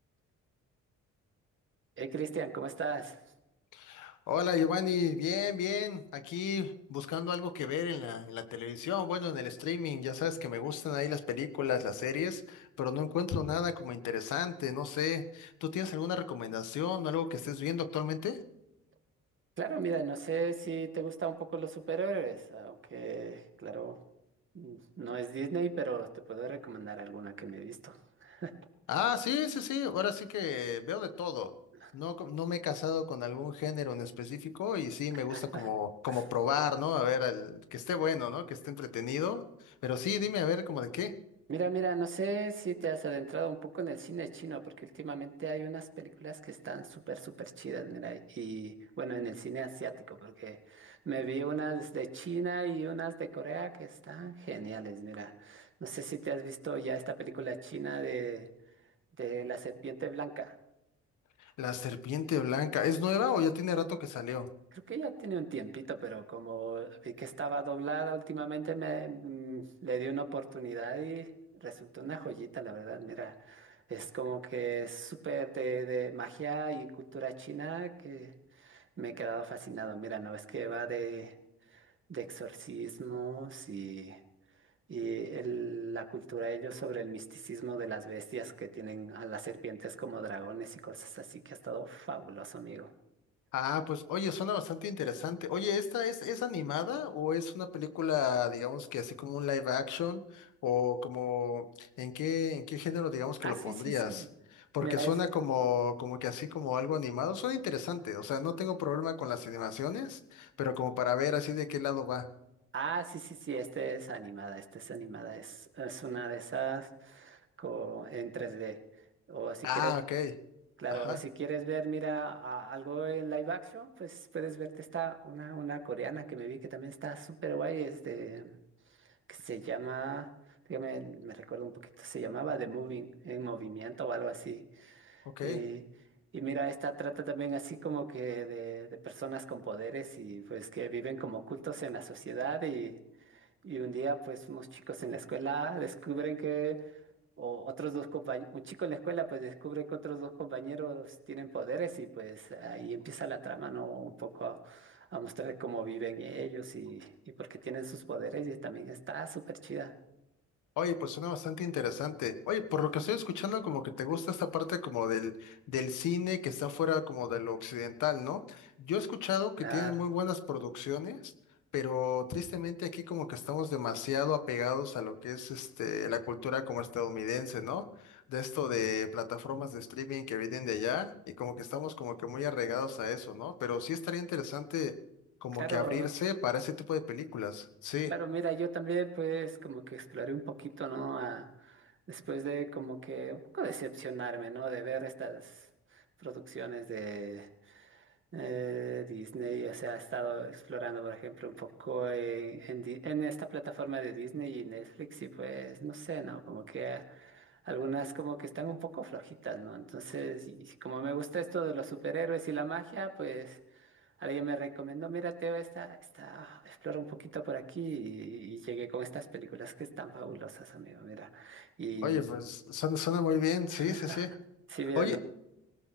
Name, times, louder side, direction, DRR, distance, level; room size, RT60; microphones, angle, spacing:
voice 1, 2.0-3.2 19.6-24.0 24.5-28.5 31.8-31.9 35.3-35.7 36.1-36.2 41.5-58.5 59.2-60.6 64.9-71.3 71.6-78.3 78.6-81.4 81.7-84.2 84.9-92.9 103.4-104.3 104.8-105.1 112.7-118.8 119.3-120.0 120.8-128.6 129.3-130.3 130.7-131.7 132.0-135.8 136.3-143.0 143.2-147.0 147.4-157.1 157.4-159.9 169.6-169.9 185.6-186.1 188.1-213.9 214.2-222.2 223.7-224.3 224.7-225.2, right 5 dB, 40° right, 6 dB, 2.1 m, -37 dB
voice 2, 3.7-18.4 28.9-31.5 31.9-41.1 61.4-64.5 93.5-112.3 119.6-120.3 120.9-121.2 135.4-135.6 160.8-171.3 171.7-184.9 185.4-188.1 222.0-224.3 224.9-225.2, left 8 dB, 80° left, 10 dB, 1.6 m, -33 dB
19.0 x 17.0 x 4.4 m, 0.88 s
cardioid pair, 90°, 30 cm